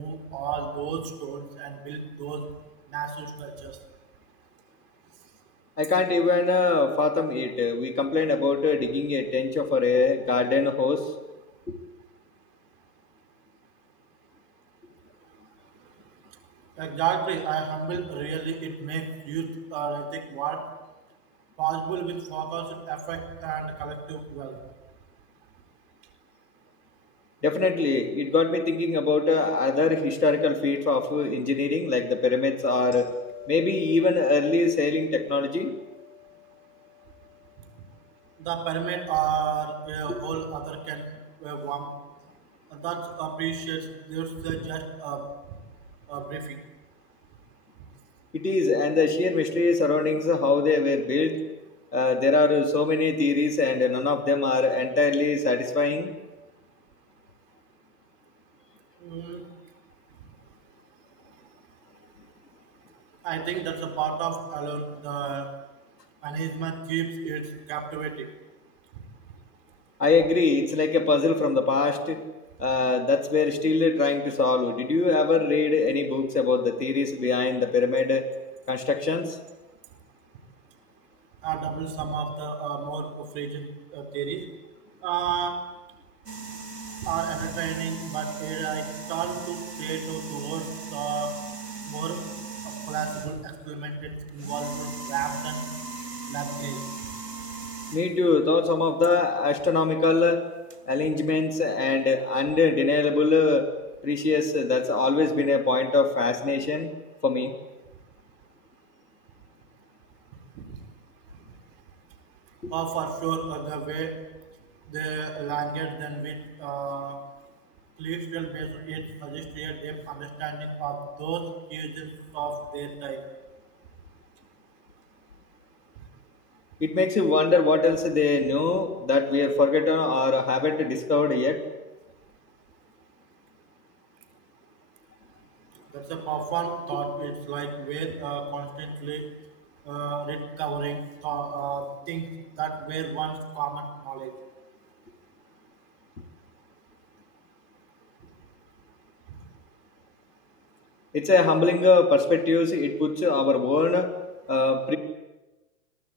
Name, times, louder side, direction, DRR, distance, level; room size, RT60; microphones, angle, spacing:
voice 1, 0.0-2.4 2.9-3.8 16.8-20.6 21.6-24.6 38.4-41.1 41.4-41.9 42.7-45.2 46.1-46.6 59.0-59.4 63.2-65.5 66.2-68.3 81.4-83.6 83.9-84.4 85.0-85.6 87.0-91.3 91.9-92.2 92.6-95.6 96.3-96.8 110.7-110.8 112.7-114.2 114.9-117.2 118.0-123.2 135.9-139.3 139.8-142.3 142.6-144.3 149.3-149.4, right 7 dB, 35° right, 7 dB, 4.6 m, -31 dB
voice 2, 5.8-11.1 11.7-11.8 27.4-33.1 33.5-35.7 40.1-40.2 48.3-51.4 51.9-56.1 70.0-72.2 72.6-78.2 78.7-79.4 97.9-100.4 100.9-103.7 104.0-106.9 107.2-107.5 112.6-112.7 126.8-131.6 136.9-137.0 151.1-154.1 154.5-155.0, left 3 dB, 80° left, 6 dB, 3.8 m, -23 dB
sound 1, 32.9-39.9 45.2-45.3, left 14 dB, 25° left, 7.4 m, -49 dB
sound 2, 86.3-93.6 94.3-98.3 100.0-100.2 100.7-100.8, right 4 dB, 80° right, 3.1 m, -38 dB
30.0 x 23.5 x 8.5 m, 1.1 s
figure-of-eight pair, 120°, 47 cm